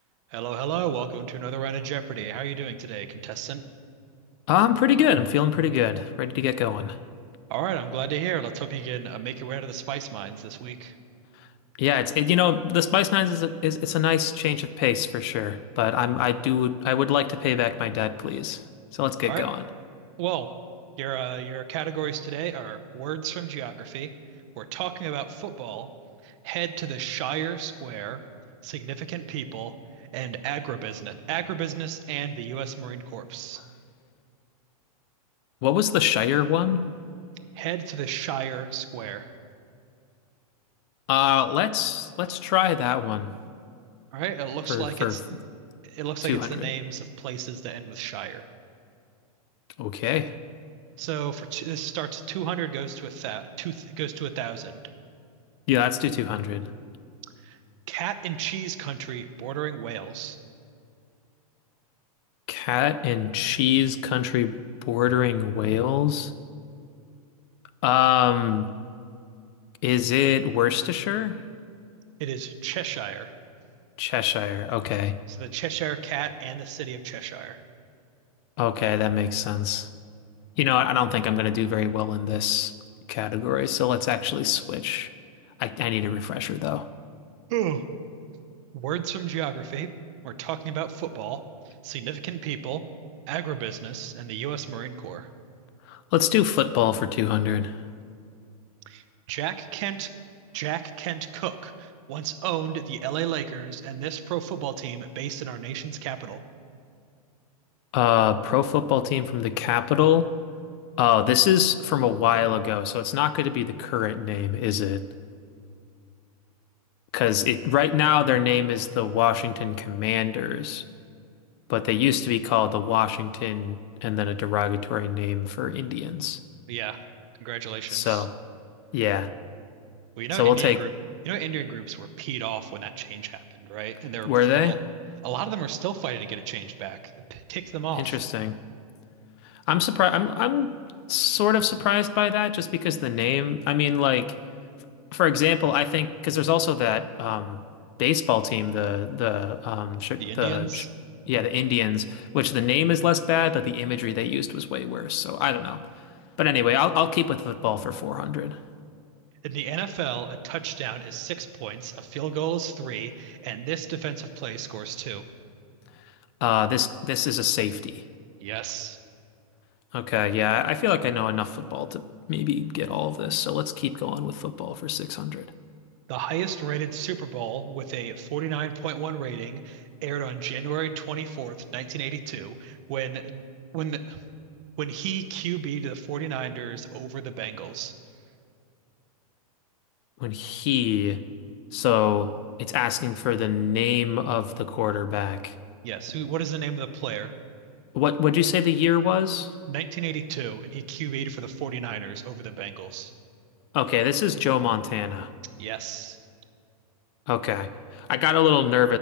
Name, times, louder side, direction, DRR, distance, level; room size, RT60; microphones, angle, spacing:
voice 1, 0.3-3.6 7.5-11.0 19.2-19.4 20.2-20.5 21.0-24.1 24.6-25.9 26.2-28.2 28.6-33.6 37.5-39.3 44.1-45.4 45.8-48.5 51.0-54.8 57.4-57.6 57.9-60.4 72.2-73.3 75.3-77.6 87.5-87.8 88.7-89.9 90.2-92.8 93.3-95.3 98.9-100.1 100.5-106.4 126.7-127.0 127.4-128.3 130.2-130.9 131.2-134.8 135.2-138.2 150.2-150.9 159.4-165.2 168.4-169.0 176.1-183.4 183.7-184.2 184.8-187.9 195.8-197.3 199.7-203.1 205.6-206.2, right 10 dB, 55° right, 10 dB, 0.7 m, -32 dB
voice 2, 4.5-7.0 11.8-18.6 18.9-19.6 35.6-36.8 41.1-43.3 44.7-45.2 46.3-46.7 49.8-50.3 55.7-56.7 62.5-64.6 64.9-66.3 67.8-68.7 69.8-71.4 74.0-75.2 78.6-79.9 80.6-82.7 83.1-85.1 85.6-86.9 95.9-97.8 107.9-110.3 111.0-115.0 117.1-120.8 121.7-123.8 124.0-126.4 127.9-128.3 128.9-129.3 130.4-130.8 134.2-134.8 138.0-138.5 139.7-140.7 141.1-144.3 145.1-147.6 148.0-150.8 151.3-155.8 156.4-158.6 166.4-168.0 169.9-175.5 190.2-191.2 191.7-192.3 192.6-195.5 197.9-199.5 203.7-205.3 207.3-209.0, left 11 dB, 45° left, 15 dB, 0.4 m, -24 dB
11.0 x 6.0 x 6.9 m, 2.4 s
hypercardioid pair, 120°, 19 cm